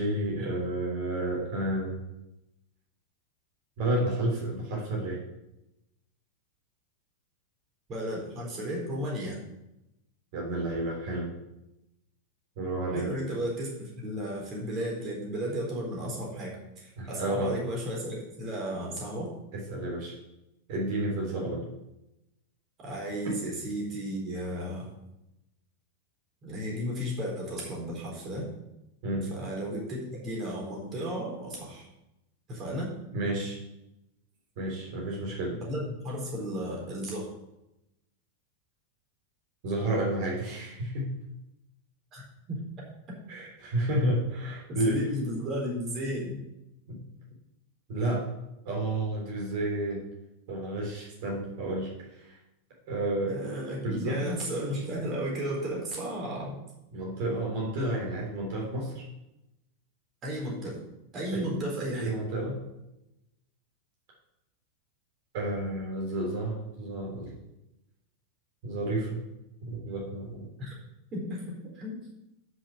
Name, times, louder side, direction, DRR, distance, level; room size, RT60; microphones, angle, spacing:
voice 1, 0.0-2.0 3.8-5.2 10.3-11.3 12.6-13.1 17.0-17.6 19.5-20.1 20.7-21.7 29.0-29.3 33.1-33.6 34.6-35.5 39.6-41.1 43.3-45.0 46.9-47.0 47.9-48.2 48.7-50.0 50.5-52.4 52.9-53.4 53.8-54.2 56.9-59.0 61.3-61.4 61.9-62.6 65.3-67.3 68.6-69.2 69.6-70.5, right 1 dB, 50° right, -3 dB, 3.7 m, -31 dB
voice 2, 7.9-9.4 12.9-19.3 22.8-24.9 26.4-28.5 29.3-31.9 32.5-33.0 35.6-37.3 42.1-42.2 42.5-42.6 44.7-46.4 53.3-56.6 60.2-60.8 61.1-62.1 70.6-70.7 71.1-72.0, equal, 30° right, -2 dB, 3.9 m, -34 dB
10.5 x 5.9 x 6.8 m, 0.89 s
figure-of-eight pair, 90°, 0 cm